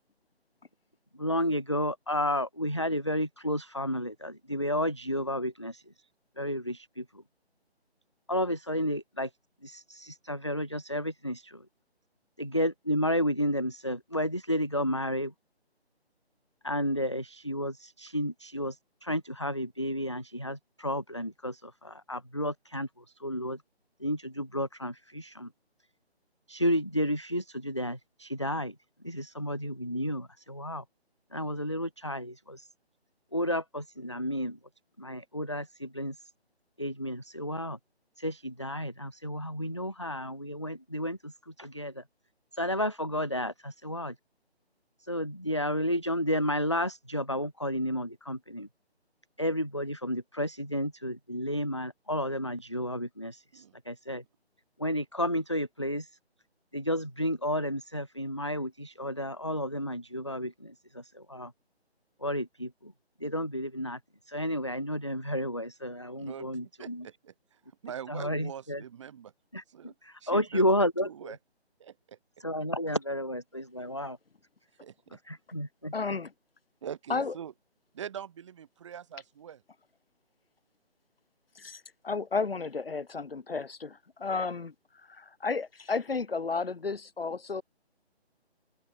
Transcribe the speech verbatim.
Long ago, uh, we had a very close family that they were all Jehovah Witnesses, very rich people. All of a sudden, they, like this sister Vero just said, everything is true. They get they marry within themselves. Well, this lady got married, and uh, she was she she was trying to have a baby, and she has problem because of uh, her blood count was so low. They need to do blood transfusion. She re- they refused to do that. She died. This is somebody we knew. I said, wow. And I was a little child. It was older person than me, but my older siblings age me. I said, wow. Said she died. I said, wow, we know her. We went. They went to school together. So I never forgot that. I said, wow. So their religion, they're my last job. I won't call the name of the company. Everybody from the president to the layman, all of them are Jehovah Witnesses. Like I said, when they come into a place, they just bring all themselves in mind with each other. All of them are Jehovah Witnesses. I said, wow, what a people. They don't believe in nothing. So anyway, I know them very well, so I won't go Okay. into much. My Sister wife already was said, a member, so oh, she she knows was. too Okay. well. So I know them very well. So it's like, wow. Um, Okay, I, so they don't believe in prayers as well. I, I wanted to add something, Pastor. Um, I I think a lot of this also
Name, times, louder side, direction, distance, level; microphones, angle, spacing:
voice 1, 1.2-5.8 6.4-7.1 8.3-9.3 9.6-11.7 12.4-15.3 16.6-23.6 24.0-25.5 26.5-28.7 29.0-30.8 31.3-32.7 33.3-34.6 35.0-36.2 36.8-37.8 38.2-42.0 42.5-44.2 45.0-48.7 49.4-54.2 54.8-56.1 56.7-61.5 62.2-62.9 63.2-64.0 64.3-67.1 68.1-68.8 69.5-71.3 72.4-74.2 75.3-75.9, equal, 30° left, 0.4 m, -32 dB
voice 2, 66.8-69.3 69.7-69.9 70.2-71.4 71.8-72.2 74.8-75.2 76.8-77.5 77.9-79.6, right 9 dB, 30° right, 3.1 m, -43 dB
voice 3, 75.9-76.3 77.1-77.3 81.6-84.7 85.1-87.6, left 4 dB, 60° left, 2.0 m, -32 dB
figure-of-eight pair, 160°, 33 cm